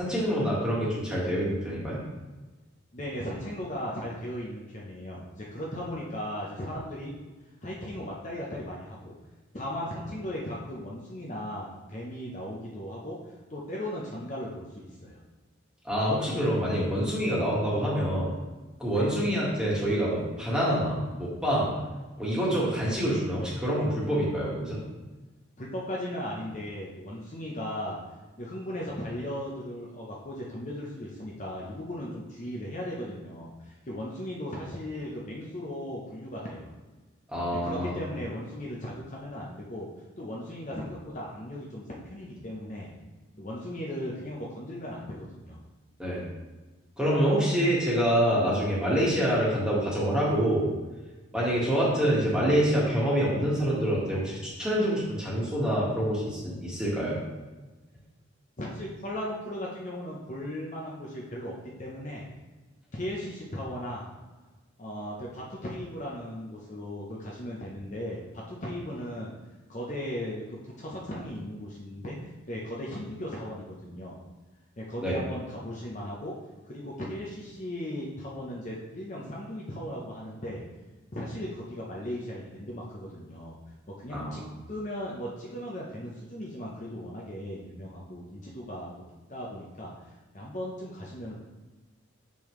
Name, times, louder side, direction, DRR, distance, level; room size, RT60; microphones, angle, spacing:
voice 1, 0.0-2.0 15.8-18.3 18.8-21.7 22.2-24.8 37.3-37.9 46.0-46.2 47.0-50.7 51.3-57.2 75.0-75.2 84.1-84.4, equal, 5° right, -7 dB, 1.7 m, -26 dB
voice 2, 2.9-7.1 7.6-9.1 9.5-13.2 13.5-15.2 18.9-19.1 25.6-28.0 28.4-36.7 37.5-39.9 40.2-42.9 43.4-45.6 51.3-51.5 58.6-62.3 62.9-64.1 64.8-69.3 69.7-72.2 72.5-74.2 74.8-76.4 76.7-80.6 81.1-83.6 83.9-84.4 84.7-88.9 89.3-91.3, equal, 35° left, -4 dB, 0.8 m, -37 dB
6.8 x 5.4 x 3.2 m, 1.2 s
head